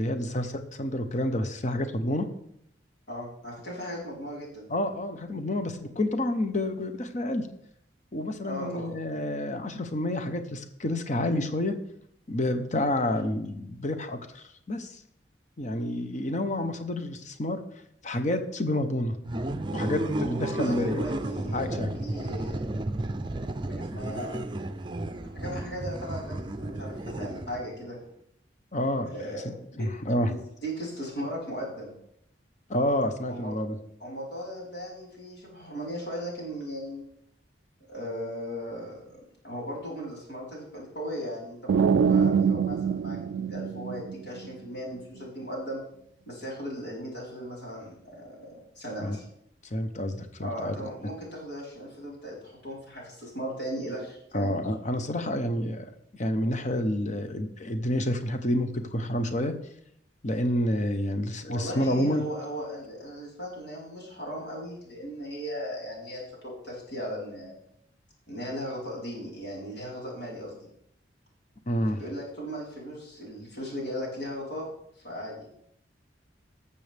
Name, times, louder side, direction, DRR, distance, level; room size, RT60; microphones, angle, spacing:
voice 1, 0.0-2.3 4.7-7.5 8.1-11.8 12.3-14.9 15.6-17.6 18.0-19.2 19.7-21.0 21.5-21.9 28.7-30.3 32.7-33.8 49.0-49.2 49.7-50.7 54.3-59.5 60.2-62.2 71.7-72.0, left 1 dB, 40° left, 8 dB, 0.9 m, -29 dB
voice 2, 3.1-4.6 8.4-8.9 20.4-22.6 23.7-24.4 25.3-28.0 29.1-29.9 30.3-30.4 30.6-31.9 33.3-33.5 34.0-37.0 37.9-39.2 39.4-45.8 46.3-49.2 50.4-54.6 61.5-67.5 68.3-70.5 71.9-74.7 75.0-75.5, equal, 75° left, -5 dB, 4.6 m, -37 dB
sound 1, 19.2-27.8, right 1 dB, 25° right, 0.6 m, -33 dB
sound 2, 41.7-44.5, right 6 dB, 90° right, 0.3 m, -24 dB
19.0 x 7.0 x 3.5 m, 0.73 s
head